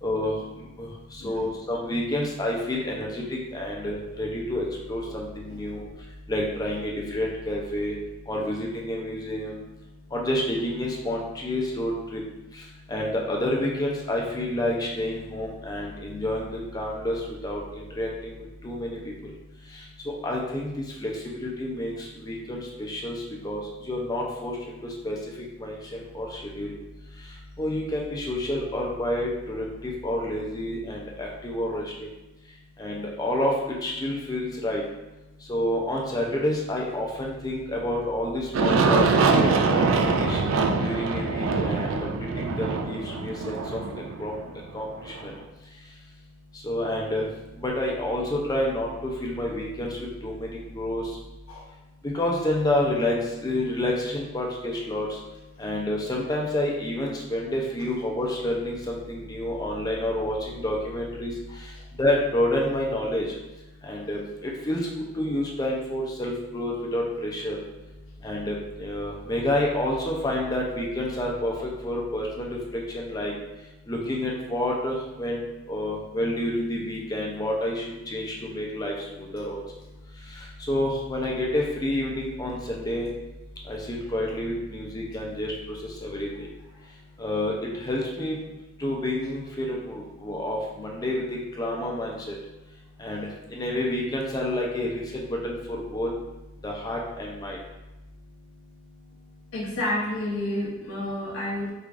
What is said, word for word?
Uh, so some weekends I feel energetic and ready to explore something new, like trying a different cafe or visiting a museum or just taking a spontaneous road trip. And the other weekends I feel like staying home and enjoying the calmness without interacting with too many people. So I think this flexibility makes weekends special because you're not forced into a specific mindset or schedule. Or you can be social or quiet, productive or lazy, and active or resting. And all of it still feels right. So on Saturdays, I often think about all these small tasks finished during a week, and completing them gives me a sense of accom- accomplishment. So and uh, but I also try not to fill my weekends with too many chores because then the relax the relaxation part gets lost. And uh, sometimes I even spend a few hours learning something new online or watching documentaries that broaden my knowledge. And uh, it feels good to use time for self growth without pressure. And uh, uh, Mega, I also find that weekends are perfect for personal reflection, like looking at what uh, went uh, well during the week and what I should change to make life smoother also. So when I get a free evening on Sunday, I sit quietly with music and just process everything. Uh, it helps me to begin feel of Monday with a calmer mindset. And in a way, weekends are like a reset button for both the heart and mind. Exactly. Uh, I would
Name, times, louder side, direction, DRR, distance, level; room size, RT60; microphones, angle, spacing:
voice 1, 0.0-5.9 6.3-7.9 8.3-9.6 10.1-12.2 12.9-19.0 20.2-24.8 25.0-25.2 25.6-26.7 27.6-32.1 32.8-33.5 33.8-34.8 35.5-39.1 39.3-40.4 40.8-42.1 42.4-43.8 44.2-44.3 44.7-45.3 46.6-47.3 47.6-49.9 50.2-51.0 52.0-55.1 55.6-61.3 62.0-63.3 63.8-64.9 65.1-67.6 68.2-73.3 73.9-75.4 75.7-79.6 80.7-83.1 83.7-86.5 87.2-88.4 88.8-91.2 91.6-92.3 93.0-95.6 95.9-96.1 96.6-97.6, left 1 dB, 20° left, -2 dB, 0.4 m, -29 dB
Aircraft, 38.5-45.2, right 4 dB, 65° right, 0.3 m, -23 dB
voice 2, 99.5-101.7, left 1 dB, 85° left, -5 dB, 0.8 m, -30 dB
4.6 x 2.4 x 2.4 m, 1.0 s
head